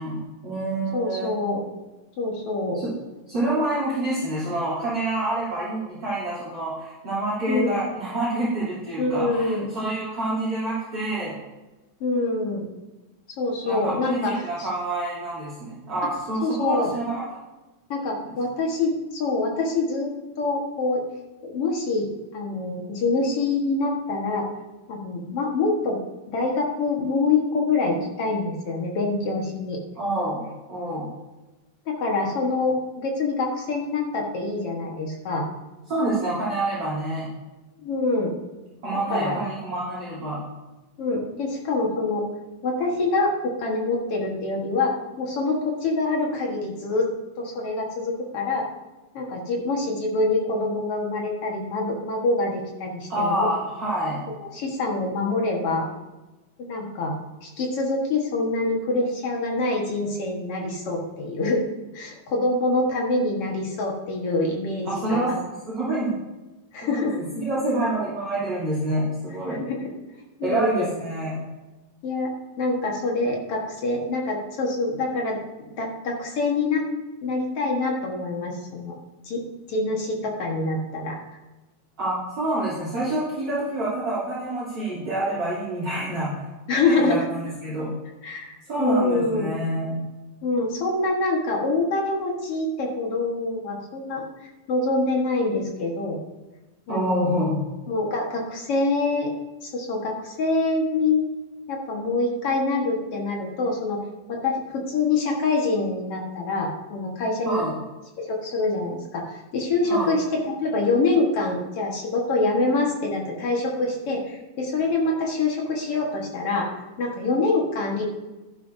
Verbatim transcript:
そうそう。そうそそそれは前向きですね。そのお金があればいいみたいな、その怠う。けがうん。怠けてるっていううか、ん。そういう感じじゃなくてうん。そうそう。なんかポなんか、ジティブな考えなんですね。ああ、そそうそこは知そう。らなかったなんか、です。私、そう、私ずっと、こう、もし、あの、地主になったら、あの、ま、もっと大学もう一個ぐらい行きたいんですよね、勉強しに。ああ、うん。だから、その、別に学生になったっていいじゃないですか。そうですね、お金あればね。うん。だから、細かいお金に回られれば。うん。で、しかも、その、私がお金持ってるっていうよりは、もうその土地がある限りずっとそれが続くから、なんかじ、もし自分に子供が生まれたり、孫、孫ができたりしても、ああ、はい。その資産を守れば、なんか、引き続きそんなにプレッシャーがない人生になりそうっていう、子供のためになりそうっていうイメーあ、それはジがあって。すごい、すごいですね。次の世代まで考えてるんですね。すごい。偉いですね。いや、なんかそれ、学生、なんか、そうそう、だから、だ、学生にな、なりたいなと思います。その、じ、地主とかになったら。あ、そうなんですね。最初聞いた時は、ただお金持ちであればいいみたいなイメージだったんですけど、そうなんですうん。ね。うん、そんななんか大金持ちってほどはそんな望んでないんですけど、あの、おー、もうが学生、そうそう、学生にやっぱもう一回なるってなると、その私、普通に社会人になったら、この会社にはい、就職するじゃないですか。で、就職はして、例えばよねんかん、じゃあ仕事を辞めますってなって退職して、で、それでまた就職しようとしたら、なんかよねんかん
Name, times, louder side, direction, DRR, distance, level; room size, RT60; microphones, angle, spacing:
voice 1, 0.0-1.3 2.7-2.9 3.3-11.3 13.6-17.2 18.2-18.3 29.9-31.1 35.9-37.3 38.8-40.4 53.1-54.2 64.8-65.3 65.7-66.2 66.8-69.6 70.4-71.4 82.0-86.4 86.8-87.9 88.7-90.0 96.9-97.6 107.4-107.7 109.9-110.1, right 1 dB, 30° right, -9 dB, 3.5 m, -27 dB
voice 2, 0.9-1.6 2.2-2.8 7.5-7.8 9.0-9.7 12.0-12.7 13.4-14.3 14.6-14.7 16.0-16.1 16.4-16.9 17.9-20.1 20.4-21.0 21.4-22.1 22.3-24.5 24.9-26.0 26.3-29.8 31.9-35.4 37.8-38.3 39.1-39.4 41.0-42.2 42.6-44.9 45.2-47.1 47.4-48.6 49.1-53.5 54.4-55.9 56.6-61.6 61.9-65.4 66.7-67.2 69.5-69.8 70.4-70.9 72.0-72.3 72.6-76.8 77.2-78.9 79.2-79.4 79.7-81.2 86.7-87.3 88.2-89.5 90.4-94.2 94.7-96.2 96.9-97.3 97.9-99.3 99.6-101.2 101.7-104.0 104.3-107.6 108.2-116.7 117.0-118.0, left 3 dB, 55° left, 0 dB, 2.1 m, -25 dB
11.5 x 11.0 x 2.7 m, 1.1 s
omnidirectional pair, 3.8 m